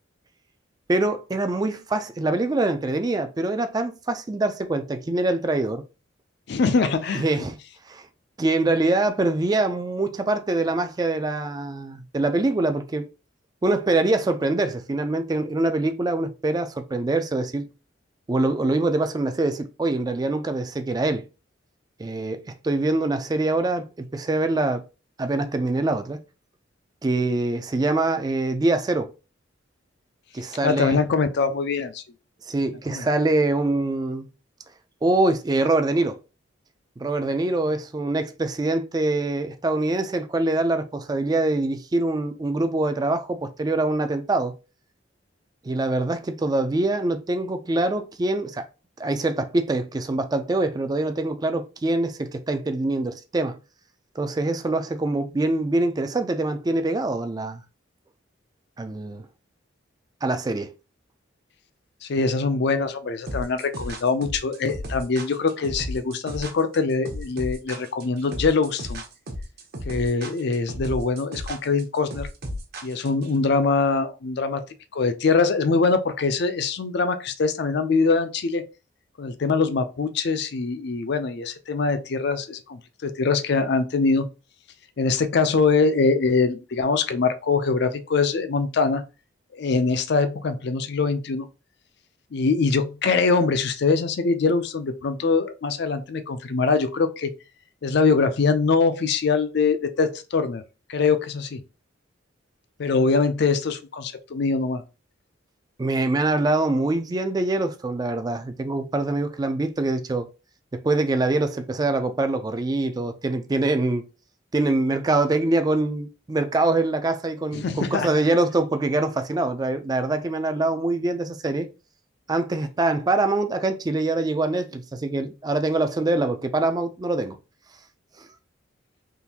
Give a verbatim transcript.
Pero era muy fácil, la película era entretenida, pero era tan fácil darse cuenta quién era el traidor, que, que en realidad perdía mucha parte de la magia de la, de la película, porque uno esperaría sorprenderse. Finalmente, en una película uno espera sorprenderse o decir, o lo, o lo mismo te pasa en una serie, decir, oye, en realidad nunca pensé que era él. Eh, estoy viendo una serie ahora, empecé a verla, apenas terminé la otra, que se llama eh, Día Cero, que Ah, también la han sale, comentado muy bien, sí. sí, La que comen- sale un... Oh, es- eh, Robert De Niro. Robert De Niro es un expresidente estadounidense el cual le da la responsabilidad de dirigir un, un grupo de trabajo posterior a un atentado. Y la verdad es que todavía no tengo claro quién, o sea, hay ciertas pistas que son bastante obvias, pero todavía no tengo claro quién es el que está interviniendo el sistema. Entonces eso lo hace como bien, bien interesante, te mantiene pegado a la, al- a la serie. Sí, esas son buenas, hombre, esas también han recomendado mucho. Eh, también yo creo que si le gustan ese corte, le, le- le recomiendo Yellowstone, que es de lo bueno, es con Kevin Costner y es un, un drama, un drama típico de tierras. Es muy bueno porque ese, ese es un drama que ustedes también han vivido allá en Chile con el tema de los mapuches y, y bueno, y ese tema de tierras, ese conflicto de tierras que han tenido. En este caso, eh, eh, eh, digamos que el marco geográfico es Montana en esta época, en pleno siglo veintiuno. Y, y yo creo, hombre, si usted ve esa serie Yellowstone, de pronto más adelante me confirmará, yo creo que es la biografía no oficial de, de Ted Turner, creo que es así, pero obviamente esto es un concepto mío nomás. Me, me han hablado muy bien de Yellowstone, la verdad. Tengo un par de amigos que la han visto, que de hecho, después de que la vieron, se empezaron a comprar los gorritos, tienen, tienen, tienen mercadotecnia con mercados en la casa y con, con cosas de Yellowstone porque quedaron fascinados. La, la verdad que me han hablado muy bien de esa serie. Antes estaba en Paramount acá en Chile y ahora llegó a Netflix, así que ahora tengo la opción de verla porque Paramount no lo tengo.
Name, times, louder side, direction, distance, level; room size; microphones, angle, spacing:
voice 1, 0.9-5.8 7.1-7.6 7.9-8.1 8.4-13.1 13.6-17.6 18.3-21.2 22.0-24.8 25.2-26.2 27.0-29.1 30.3-31.0 32.5-34.3 35.0-36.2 37.0-44.5 45.6-48.7 49.0-53.6 54.2-57.6 58.8-59.3 60.2-60.7 105.8-110.3 110.7-114.0 114.5-121.7 122.3-127.4 128.2-128.3, right 2 dB, 20° right, 0.3 m, -24 dB
voice 2, 6.5-7.2 30.6-32.0 32.9-33.0 62.0-69.0 69.9-72.3 72.8-74.6 74.9-78.6 79.2-84.3 85.0-89.0 89.5-91.5 92.3-97.3 97.8-100.6 100.9-101.6 102.8-104.8 117.5-118.2, left 4 dB, 55° left, 0.4 m, -23 dB
sound 1, 63.3-73.3, equal, 50° right, 0.7 m, -33 dB
3.7 x 2.5 x 2.8 m
head